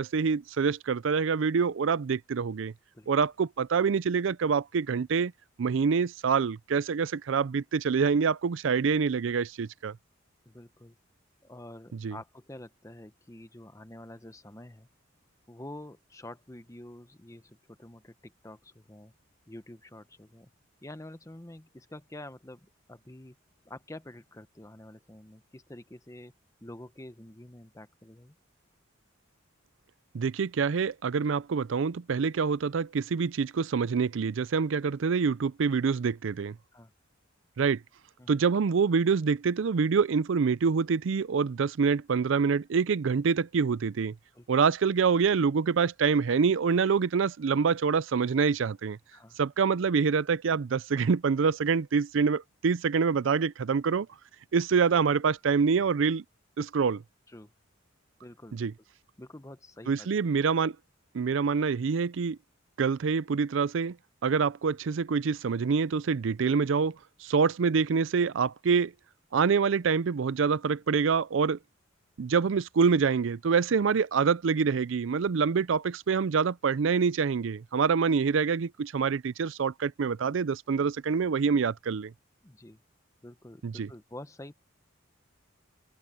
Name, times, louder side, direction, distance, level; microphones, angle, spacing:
voice 1, 0.0-2.7 3.1-5.3 5.6-9.9 12.0-12.2 30.1-36.5 37.6-37.8 38.3-44.1 44.5-49.0 49.4-54.1 54.5-56.2 56.6-57.0 58.5-58.7 59.9-60.8 61.1-62.4 62.8-64.0 64.2-67.0 67.2-68.9 69.3-71.6 72.2-82.1 83.6-83.9, right 5 dB, 70° right, 0.4 m, -26 dB
voice 2, 10.5-11.0 11.4-14.9 15.5-19.1 19.5-20.5 20.8-23.3 23.6-26.3 26.6-28.3 36.7-36.9 38.2-38.3 44.3-44.5 49.1-49.4 57.3-57.5 58.2-58.7 59.2-60.1 82.4-82.8 83.2-84.5, left 1 dB, 15° left, 0.9 m, -47 dB
head